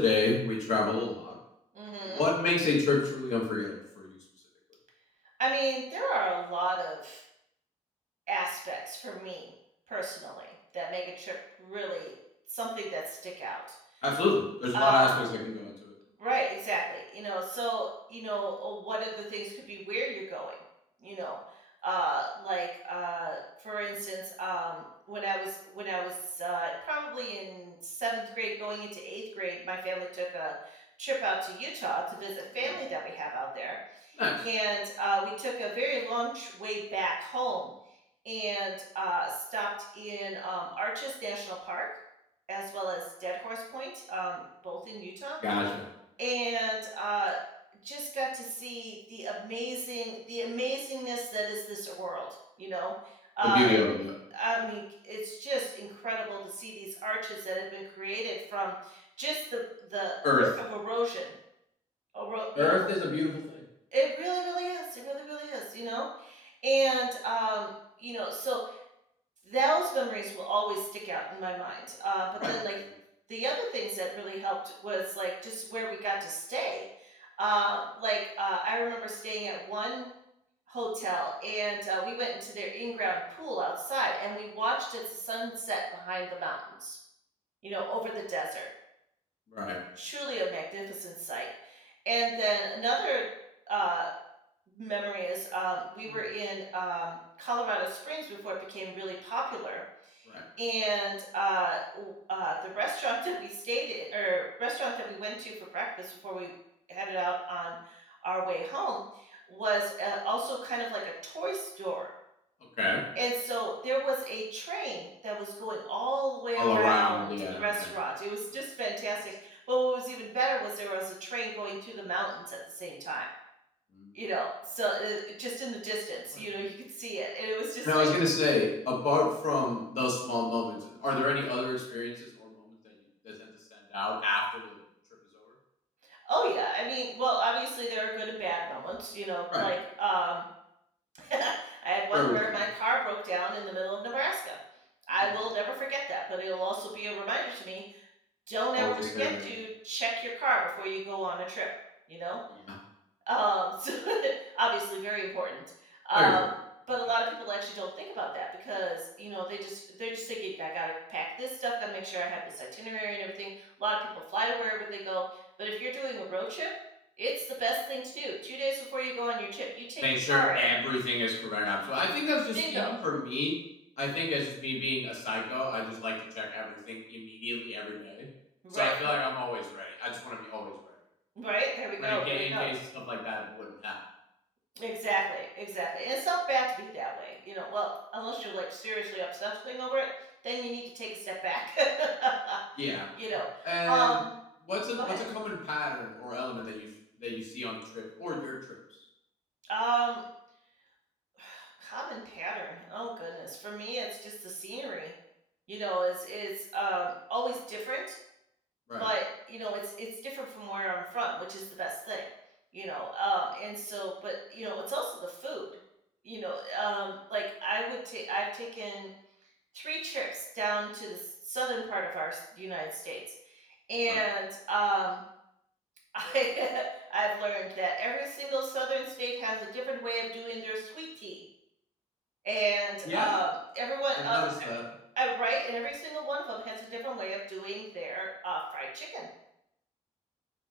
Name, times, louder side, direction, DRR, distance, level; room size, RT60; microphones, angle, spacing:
voice 1, 0.0-1.4 2.0-4.2 14.0-15.9 34.2-34.5 45.4-45.9 53.4-54.1 60.2-60.5 62.5-63.6 72.4-72.8 89.5-89.8 100.3-100.4 112.8-113.0 116.6-117.9 123.9-124.1 127.8-132.9 133.2-134.7 135.3-135.4 139.5-139.7 142.1-142.5 148.8-149.5 156.1-156.3 170.0-173.5 174.0-178.3 178.7-180.9 182.0-184.0 192.8-193.1 193.6-194.1 194.7-196.9 197.2-198.6 208.9-209.1 224.1-224.2 233.0-233.4 234.1-234.8, left 3 dB, 75° left, -2 dB, 1.2 m, -30 dB
voice 2, 1.7-2.2 5.4-7.2 8.3-9.5 9.9-10.5 10.7-12.1 12.5-13.6 14.7-15.2 16.2-20.5 21.0-21.4 21.6-34.1 34.4-37.7 38.2-41.9 42.5-45.4 46.2-47.4 47.8-52.3 52.6-53.7 54.3-59.6 59.9-61.3 62.1-62.7 63.9-67.7 68.0-68.8 69.5-72.7 73.3-80.1 80.7-87.0 87.6-88.7 90.0-93.3 93.7-94.1 94.7-99.8 100.1-100.2 100.6-106.5 106.9-112.1 113.1-123.3 124.1-128.1 136.2-140.4 141.2-144.6 145.1-148.0 148.5-151.7 152.1-152.4 153.3-156.4 156.9-164.0 164.3-166.7 167.2-170.0 170.3-170.7 172.5-172.9 178.6-179.1 181.4-182.7 184.8-190.1 190.4-192.6 193.2-194.3 195.0-195.2 199.7-200.2 201.4-205.1 205.7-208.2 209.0-212.2 212.7-215.7 216.2-219.1 219.7-221.2 221.5-223.2 223.5-223.6 223.9-225.2 226.1-231.4 232.4-234.7 235.2-239.3, right 2 dB, 85° right, -1 dB, 1.1 m, -33 dB
4.1 x 2.5 x 4.5 m, 0.77 s
wide cardioid pair, 180°, 12 cm